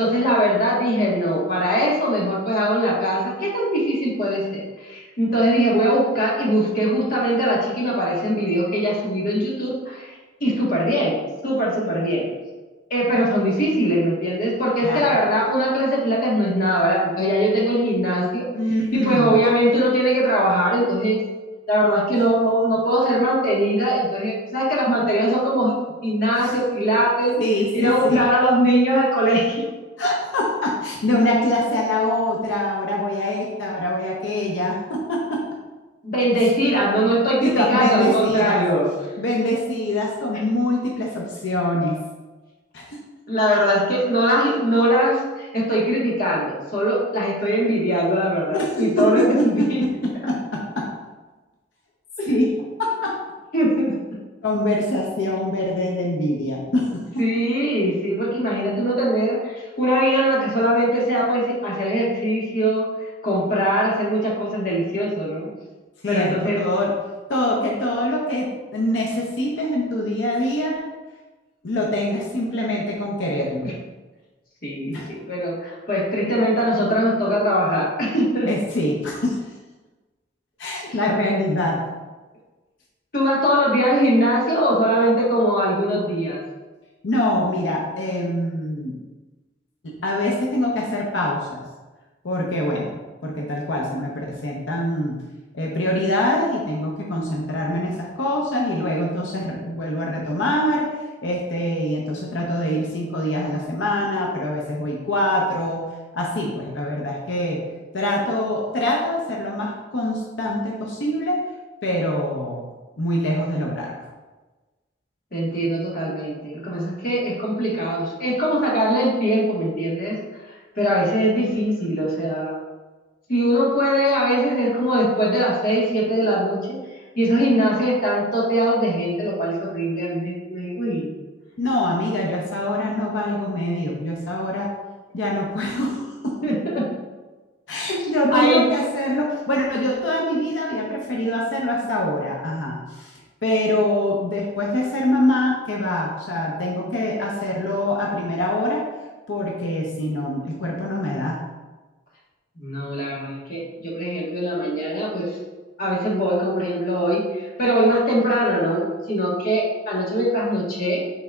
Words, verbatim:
Entonces, la verdad, dije, no, para eso mejor pues hago en la casa. ¿Qué tan difícil puede ser? Entonces dije, voy a buscar y busqué justamente a la chica y me aparecen videos que ella ha subido en YouTube y súper bien, súper, súper bien. Eh, pero son difíciles, ¿me entiendes? Porque es que la Claro. verdad una clase de pilates no es nada barato. Entonces ya yo tengo el gimnasio y pues Ujú. obviamente uno tiene que trabajar, entonces la verdad es que no, no, no puedo ser mantenida. Entonces, sabes que las mantenidas son como gimnasio, pilates, Sí, ir a sí, buscar sí. a los niños al colegio. De una clase a la otra, ahora voy a esta, ahora voy a aquella. Bendecida, no, no estoy Son criticando, al bendecidas, contrario. bendecidas con múltiples opciones. La verdad es que no las, no las estoy criticando, solo las estoy envidiando, la verdad. Y todo es envidia. Sí. Conversación verde de envidia. Sí, sí, porque imagínate uno tener una vida en la que solamente sea pues hacer ejercicio, comprar, hacer muchas cosas deliciosas, ¿no? Pero Cierto, entonces, todo todo que todo lo que necesites en tu día a día, lo tengas simplemente con quererlo. sí, sí, pero pues tristemente a nosotras nos toca trabajar. Eh, sí, la realidad. ¿Tú vas todos los días al gimnasio o solamente como algunos días? No, mira, em, a veces tengo que hacer pausas, porque bueno, porque tal cual se me presentan eh, prioridades y tengo que concentrarme en esas cosas y luego entonces re- vuelvo a retomar, este, y entonces trato de ir cinco días a la semana, pero a veces voy cuatro, así pues, la verdad es que trato, trato de ser lo más constante posible, pero muy lejos de lograrlo. Te entiendo totalmente. Lo que pasa es que es complicado. Es como sacarle el tiempo, ¿me entiendes? Pero a veces es difícil, o sea, si uno puede, a veces es como después de las seis, siete de la noche, y esos gimnasios están toteados de gente, lo cual es horrible. A mí me, me- uy, No, amiga, yo a esa hora no valgo medio, yo a esa hora ya no puedo. Yo tengo que Hay, hacerlo. Bueno, yo toda mi vida había preferido hacerlo hasta ahora, ajá. Pero después de ser mamá, que va, o sea, tengo que hacerlo a primera hora porque si no, el cuerpo no me da. no, la verdad es que yo, por ejemplo, en la mañana, pues a veces voy, como por ejemplo hoy, pero voy más temprano, ¿no? Sino que anoche me trasnoché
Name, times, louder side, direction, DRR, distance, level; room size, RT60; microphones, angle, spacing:
voice 1, 0.0-10.1 10.4-11.2 11.4-12.2 12.9-18.5 18.9-21.2 21.7-25.7 26.0-27.3 27.7-29.6 36.0-38.9 43.3-49.8 52.2-52.3 53.5-53.9 57.2-62.9 63.2-65.5 66.1-66.6 74.6-78.5 80.9-81.0 83.1-86.4 115.3-120.2 120.8-122.6 123.3-126.8 127.2-131.1 136.4-136.9 138.3-138.6 152.6-155.3 155.8-161.0, equal, 50° left, -4 dB, 1.2 m, -21 dB
voice 2, 14.8-15.2 18.5-19.3 26.3-26.6 27.4-28.2 30.0-35.4 36.4-36.7 37.4-38.6 39.2-42.0 42.7-43.0 48.5-49.7 50.0-50.9 52.3-52.5 52.8-53.1 54.4-57.0 66.0-66.9 67.3-68.5 68.7-70.8 71.6-73.7 74.9-75.1 78.5-79.4 80.6-81.8 87.0-88.9 89.8-91.6 92.2-92.9 93.2-95.2 95.5-100.9 101.2-105.8 106.1-107.6 107.9-111.4 111.8-112.6 113.0-113.9 121.8-121.9 131.6-134.7 135.1-136.3 137.7-148.8 149.3-151.4, left 1 dB, 85° left, -2 dB, 0.7 m, -24 dB
5.8 x 4.0 x 2.3 m, 1.2 s
head